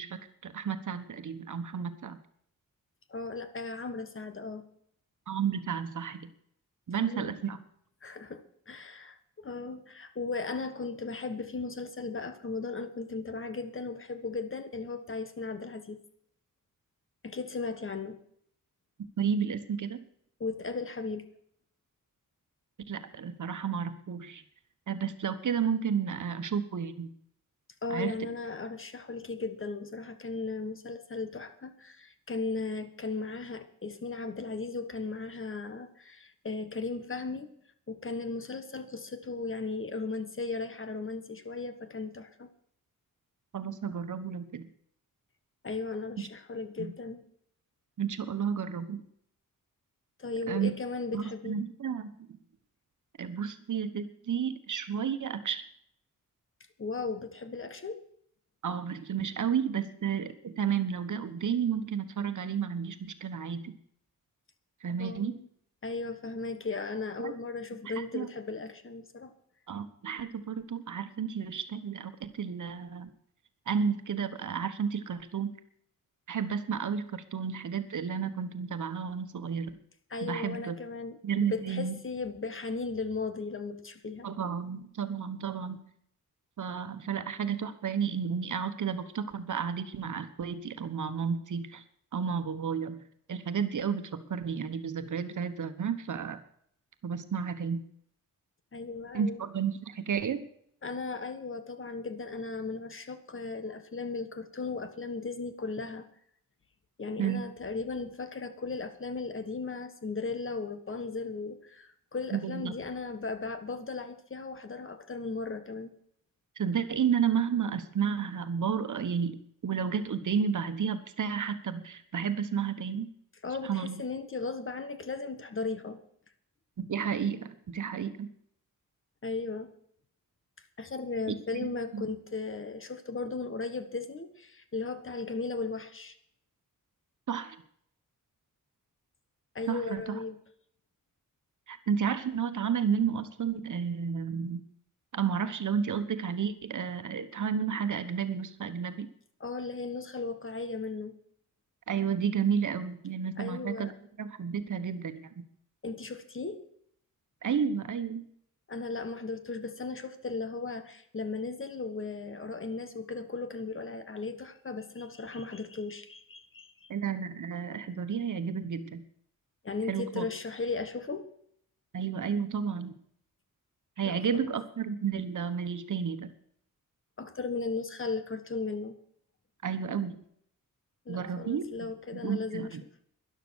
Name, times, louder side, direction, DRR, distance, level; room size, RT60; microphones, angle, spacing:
voice 1, 0.0-2.2 5.3-6.3 6.9-7.6 19.2-20.0 22.9-24.4 24.9-27.1 27.9-28.1 43.5-44.7 46.2-46.3 46.8-46.9 48.0-49.0 50.5-50.7 51.1-52.1 53.2-55.6 58.6-63.7 64.8-65.4 67.2-67.3 67.8-68.3 69.7-73.1 73.7-75.5 76.3-79.7 80.2-80.8 81.2-82.0 84.2-85.8 86.6-91.8 92.1-93.0 93.3-96.4 97.0-97.8 99.1-100.4 107.2-107.4 112.3-112.7 116.6-123.1 123.7-124.0 126.8-128.3 131.3-131.4 131.9-132.0 137.3-137.6 139.7-140.2 141.7-144.6 145.1-149.1 151.9-153.9 154.2-155.2 157.4-158.2 166.9-169.0 169.9-170.2 171.9-172.9 174.0-176.3 179.6-180.2 181.1-181.7 182.1-182.8, right 7 dB, 60° right, 10 dB, 1.3 m, -32 dB
voice 2, 3.1-4.6 7.1-7.4 8.0-16.0 17.2-18.2 20.4-21.3 27.8-37.5 37.9-42.5 45.6-47.2 50.2-51.6 56.8-58.0 65.0-65.5 65.8-69.3 80.1-84.3 98.7-99.5 100.8-106.1 107.0-115.9 123.4-126.0 129.2-129.7 130.8-136.2 139.5-140.4 149.4-151.1 153.4-153.9 155.8-156.6 158.7-166.9 169.6-171.3 174.0-174.6 177.2-178.9 181.0-182.8, left 4 dB, 40° left, 10 dB, 1.4 m, -36 dB
12.5 x 11.0 x 6.4 m, 0.67 s
wide cardioid pair, 130°, 33 cm